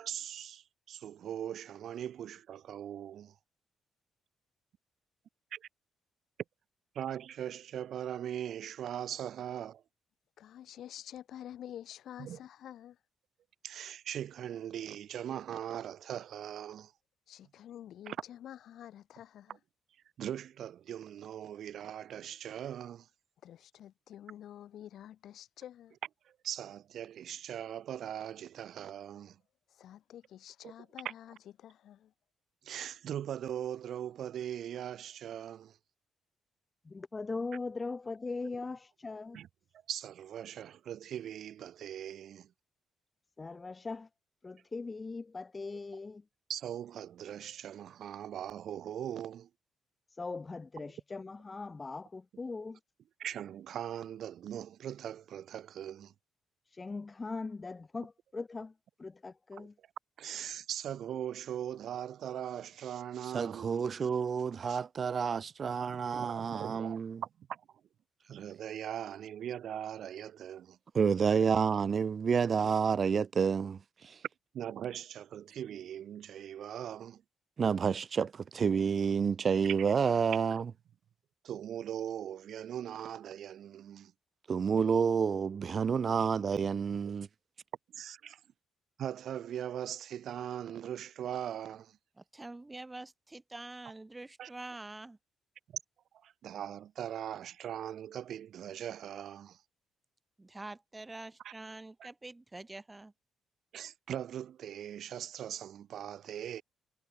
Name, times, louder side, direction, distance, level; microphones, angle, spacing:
voice 1, 0.0-3.3 6.9-9.8 12.2-12.4 13.6-16.9 18.1-18.2 20.2-23.1 26.2-29.4 30.6-30.7 32.6-35.8 39.3-39.5 39.9-42.5 46.5-49.5 53.2-56.1 59.5-59.7 60.2-63.9 64.7-64.8 65.9-67.0 67.4-67.6 68.3-70.8 74.5-77.2 79.7-79.8 81.4-84.1 85.9-86.3 87.9-88.4 89.0-92.0 94.4-94.5 96.2-99.6 101.4-101.5 102.0-102.1 103.7-106.6, right 10 dB, 70° right, 2.9 m, -40 dB
voice 2, 10.4-13.0 17.3-19.6 23.4-26.0 29.7-32.1, left 11 dB, 70° left, 7.3 m, -49 dB
voice 3, 36.9-39.4 43.4-44.1 44.4-46.2 50.2-52.8 56.7-58.7 59.0-59.7, left 3 dB, 25° left, 0.8 m, -40 dB
voice 4, 63.3-67.2 70.9-74.2 77.6-80.6 84.5-87.3, right 6 dB, 45° right, 0.6 m, -29 dB
voice 5, 92.2-95.2 100.4-103.1, right 2 dB, 15° right, 3.6 m, -46 dB
cardioid pair, 90°, 0 cm